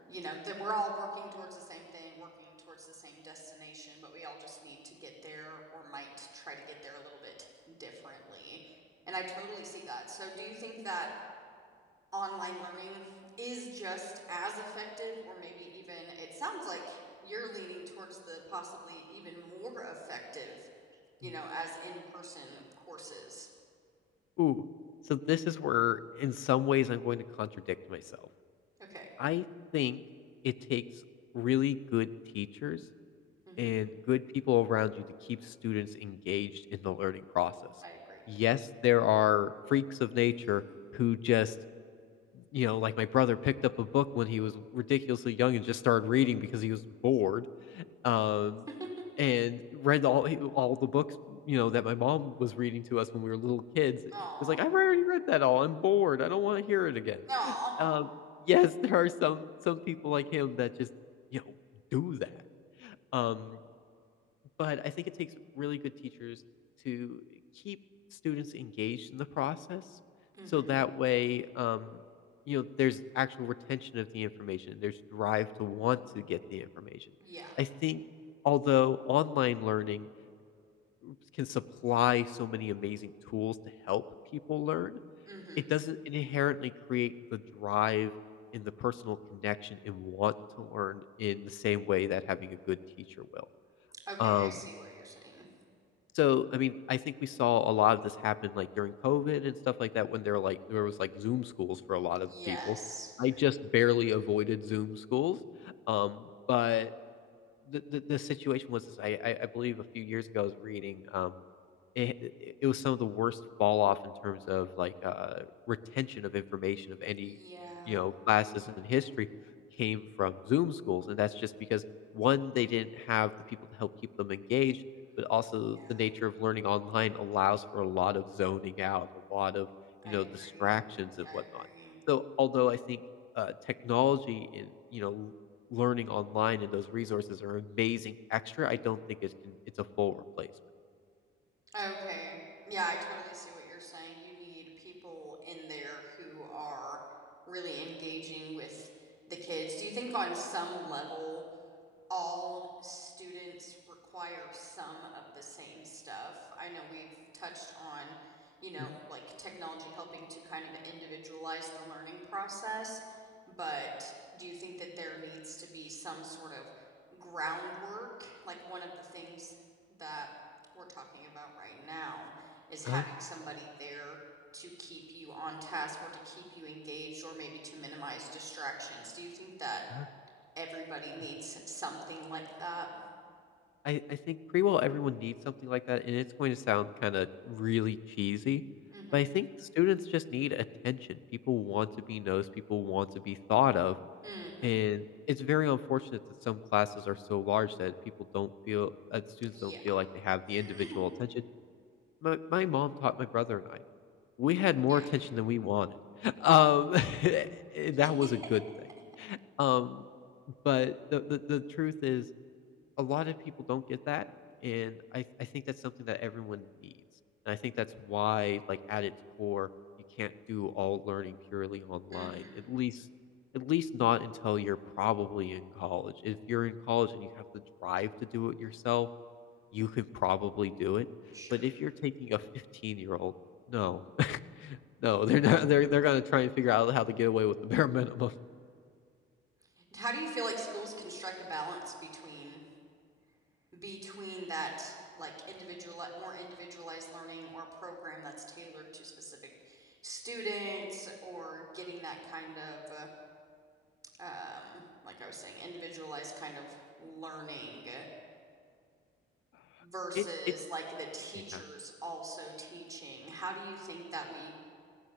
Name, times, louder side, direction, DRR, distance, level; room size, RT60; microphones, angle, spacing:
voice 1, 0.1-8.8 9.1-11.1 12.1-20.7 21.2-23.5 28.9-29.1 33.5-33.7 37.8-38.2 40.5-40.6 48.8-48.9 54.1-54.6 57.3-57.8 70.3-70.7 77.2-77.6 85.3-85.6 94.1-95.5 102.2-103.4 117.2-118.1 125.6-126.1 130.0-130.7 131.2-131.9 141.7-142.4 142.7-147.0 147.5-151.4 152.1-157.1 157.3-169.6 169.9-170.3 170.7-174.2 174.5-179.8 180.6-182.9 188.9-189.2 194.2-194.8 199.5-199.8 200.5-201.0 204.9-205.0 208.0-208.3 222.1-222.6 231.3-231.6 239.8-242.6 243.7-253.1 254.2-258.1 259.8-264.5, right 2 dB, 15° right, 1 dB, 6.2 m, -42 dB
voice 2, 25.1-28.0 29.2-29.4 29.7-30.0 30.4-30.8 31.3-32.1 32.3-32.8 33.6-37.5 38.3-40.6 40.9-41.5 42.4-47.5 47.7-48.7 49.2-54.0 54.4-57.3 57.8-58.1 58.5-60.9 61.3-61.4 61.9-62.3 62.8-63.6 64.6-65.3 65.6-66.4 66.8-67.2 67.6-67.8 68.2-69.8 70.5-72.0 72.5-77.1 77.6-78.0 78.4-80.1 81.0-83.6 83.8-84.0 84.3-85.0 85.7-88.1 88.5-92.8 93.2-93.4 94.2-94.5 96.1-102.8 103.2-105.4 105.6-106.9 107.7-111.4 112.0-117.4 117.9-119.3 119.8-121.8 122.1-123.9 124.2-124.8 125.2-129.7 130.0-131.6 132.1-133.0 133.3-135.3 135.7-140.5 158.9-159.0 172.8-173.0 180.0-180.1 183.8-188.6 189.1-191.2 191.5-194.0 194.6-196.2 196.5-197.9 198.3-201.3 202.2-203.8 204.4-208.6 209.2-210.0 210.6-212.3 213.0-213.4 213.7-214.3 214.6-216.9 217.5-219.1 219.4-219.7 220.2-223.0 223.5-227.3 227.5-229.1 229.7-231.1 231.5-232.5 232.8-233.3 233.7-238.3 260.2-260.3 261.5-261.6, left 13 dB, 80° left, 18 dB, 0.8 m, -31 dB
25.5 x 18.5 x 9.5 m, 2.3 s
cardioid pair, 90°, 20 cm